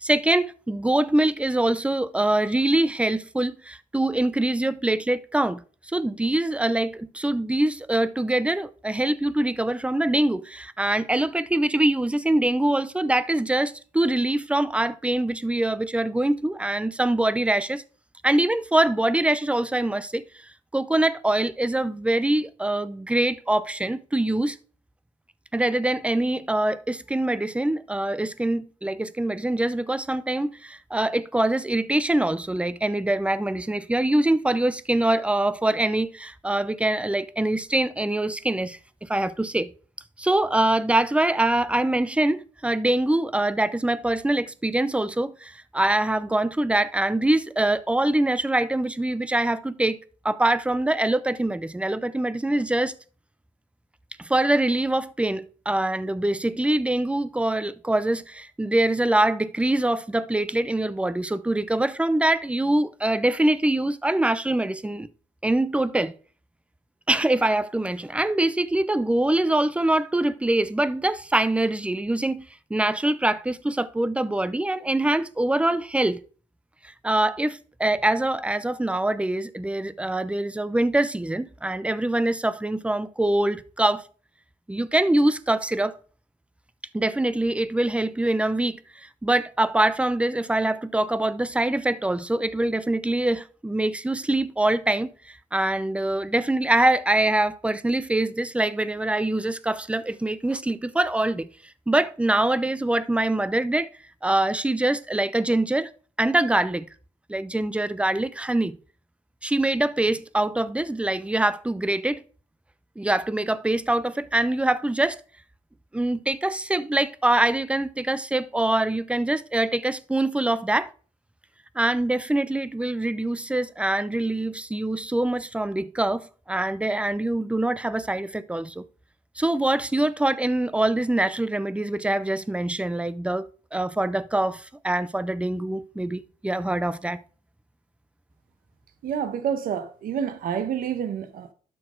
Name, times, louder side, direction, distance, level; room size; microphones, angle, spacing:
voice 1, 0.0-17.8 18.2-24.6 25.5-39.7 40.2-50.0 50.2-53.0 54.2-65.1 65.4-66.1 67.1-76.2 76.8-84.0 84.7-86.0 86.9-101.5 101.9-103.9 104.2-105.9 106.2-106.9 107.3-108.8 109.4-112.2 113.0-115.2 115.9-120.9 121.7-128.9 129.4-137.2, right 1 dB, 10° right, 0.6 m, -24 dB
voice 2, 139.0-141.5, right 8 dB, 80° right, 1.1 m, -28 dB
11.5 x 6.2 x 3.8 m
cardioid pair, 85°, 15 cm